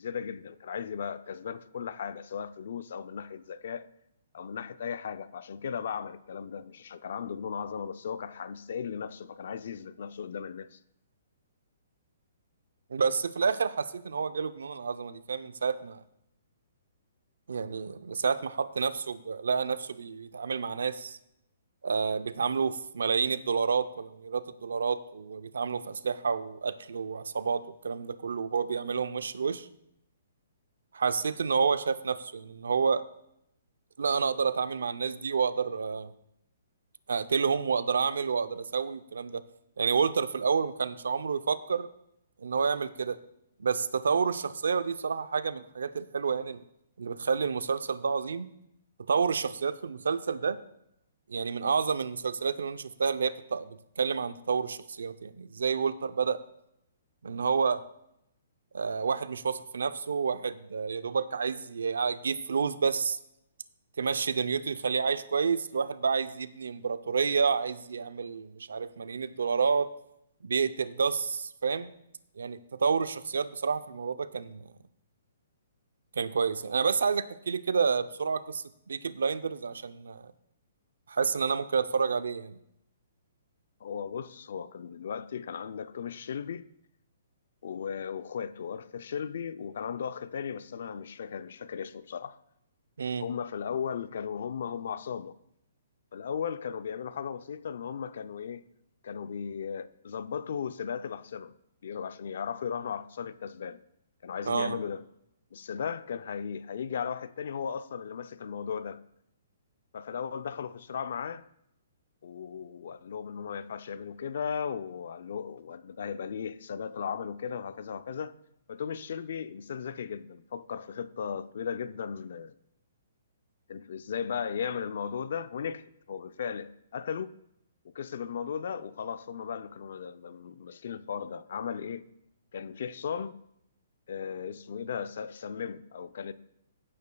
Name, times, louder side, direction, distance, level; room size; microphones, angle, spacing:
voice 1, 0.0-3.9 4.3-10.8 83.8-86.7 87.6-92.4 93.2-95.4 96.1-98.7 99.0-101.5 101.8-103.8 104.2-105.0 105.5-109.0 109.9-111.5 112.2-118.4 118.7-122.5 123.7-127.4 127.8-132.1 132.5-133.4 134.1-136.3, left 7 dB, 65° left, 0.5 m, -36 dB
voice 2, 12.9-16.0 17.5-21.2 21.8-29.7 30.9-33.0 34.0-36.1 37.1-39.4 39.8-41.9 42.4-43.2 43.6-46.6 47.0-48.5 49.1-50.6 51.3-56.4 57.2-57.8 58.7-63.2 64.0-69.9 70.4-71.9 72.4-74.6 76.2-80.3 81.1-82.5 93.0-93.3 104.5-104.8, right 5 dB, 90° right, 0.6 m, -29 dB
15.5 x 8.5 x 2.3 m
hypercardioid pair, 160°, 0 cm